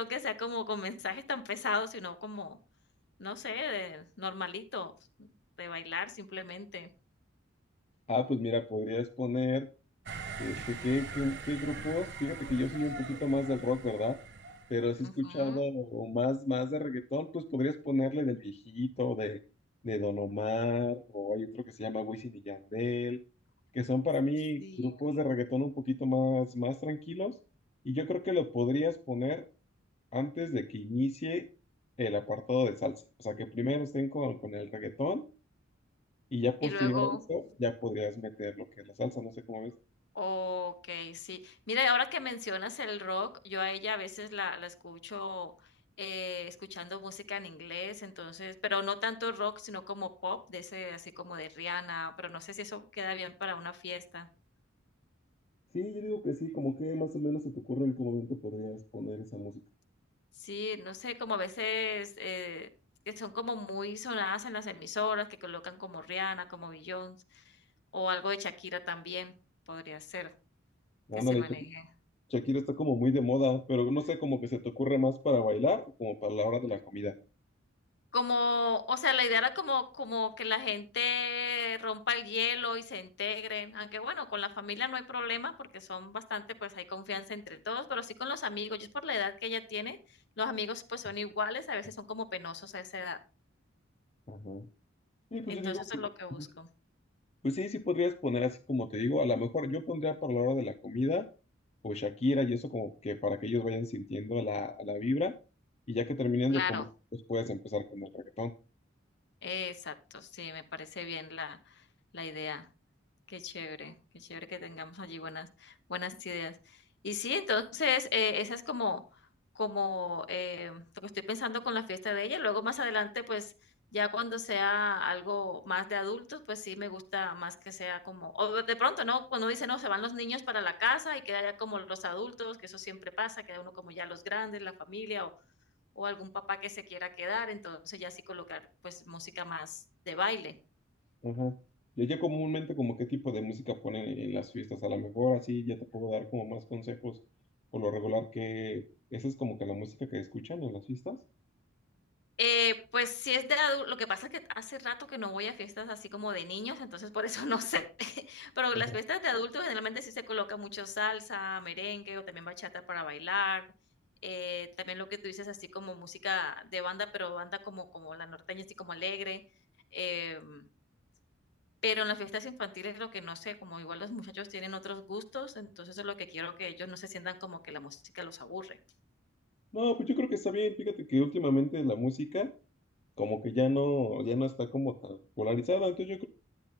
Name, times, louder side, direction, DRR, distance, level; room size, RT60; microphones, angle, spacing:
voice 1, 0.0-2.6 3.2-4.9 5.2-5.3 5.6-6.9 15.0-15.6 24.6-25.0 36.6-37.2 40.1-45.5 46.0-54.3 60.4-62.7 63.1-67.2 67.9-69.3 69.7-70.3 71.4-71.9 78.1-90.0 90.4-93.2 95.5-96.7 106.5-106.8 109.4-111.6 112.1-112.7 113.3-116.5 117.0-119.0 119.5-123.5 123.9-135.3 136.0-140.5 152.4-163.7 164.2-169.4 169.9-170.6 171.8-178.8, left 5 dB, 60° left, 10 dB, 1.1 m, -35 dB
voice 2, 8.1-9.7 10.4-14.2 14.7-19.4 19.8-23.2 23.7-27.4 27.8-29.5 30.1-31.5 32.0-35.2 36.3-39.7 55.7-59.5 71.1-71.6 72.3-77.1 94.3-94.7 95.3-96.0 97.4-101.3 101.8-105.3 105.9-106.8 107.3-108.5 141.2-141.6 142.0-147.2 147.7-148.8 149.1-151.2 179.7-182.5 183.2-186.3, left 2 dB, 35° left, 7 dB, 0.6 m, -32 dB
sound 1, 10.1-14.8, right 4 dB, 60° right, 1.0 m, -42 dB
10.5 x 10.0 x 3.6 m, 0.32 s
head